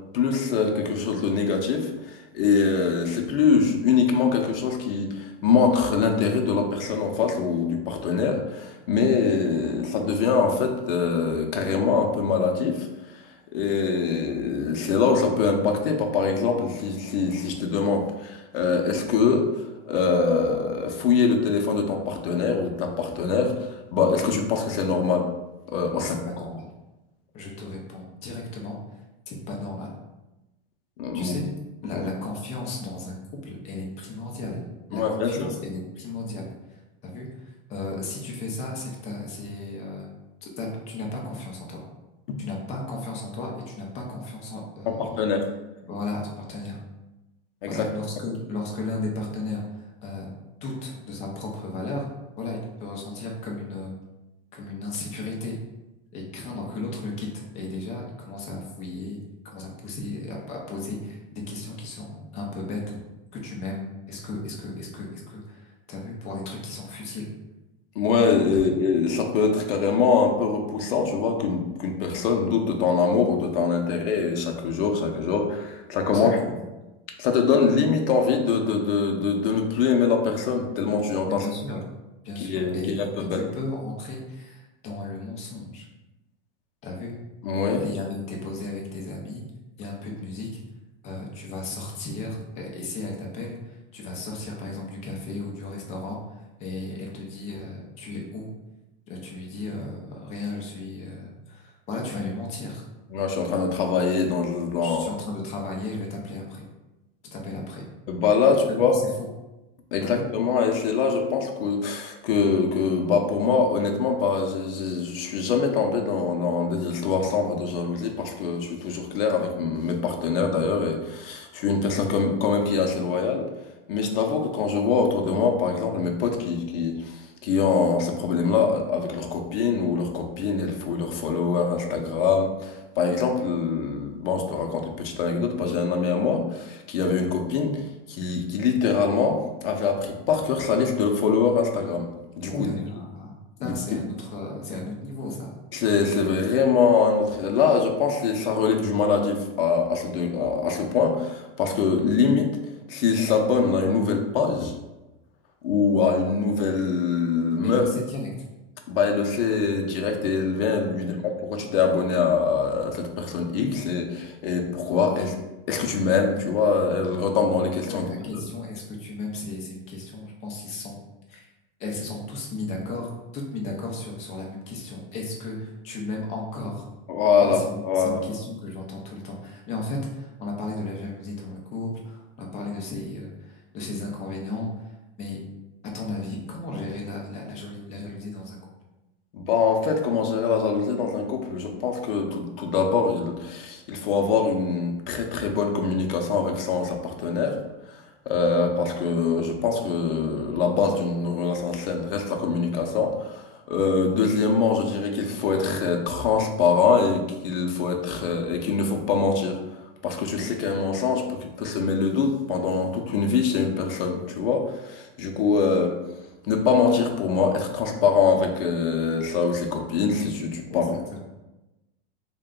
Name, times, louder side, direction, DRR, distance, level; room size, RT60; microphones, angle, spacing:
voice 1, 0.1-12.9 13.5-25.3 25.7-26.2 31.0-31.4 31.9-32.0 34.9-35.5 42.3-42.4 44.9-45.5 47.6-47.9 68.0-76.4 77.2-81.5 82.5-83.4 87.4-87.9 103.1-105.1 108.1-109.0 109.9-123.5 123.9-137.8 138.1-142.1 142.4-142.7 143.6-144.0 145.7-152.5 152.9-154.7 155.6-157.9 158.9-165.4 165.7-168.1 177.1-178.2 189.3-197.6 198.3-209.6 210.0-216.0 216.5-220.9, left 5 dB, 70° left, 3 dB, 0.7 m, -23 dB
voice 2, 26.0-26.7 27.3-28.8 29.3-30.0 31.1-31.5 31.8-34.6 34.9-37.4 37.7-40.1 40.4-41.8 42.4-45.3 45.8-46.8 47.7-50.3 50.6-52.1 52.4-53.9 54.5-55.6 56.1-59.2 59.5-63.0 63.3-67.3 68.6-68.7 76.1-76.6 81.3-81.8 82.2-85.9 86.8-87.1 87.8-89.4 89.8-90.6 91.0-98.5 99.1-102.8 104.8-106.6 107.3-107.9 108.4-109.1 110.0-110.2 142.5-145.5 157.6-158.5 160.9-161.2 167.8-170.9 171.3-171.5 171.8-176.9 177.4-185.4 185.8-188.6 220.7-221.2, left 2 dB, 20° left, 0 dB, 0.5 m, -34 dB
3.7 x 2.2 x 3.7 m, 1.0 s
supercardioid pair, 165°, 30 cm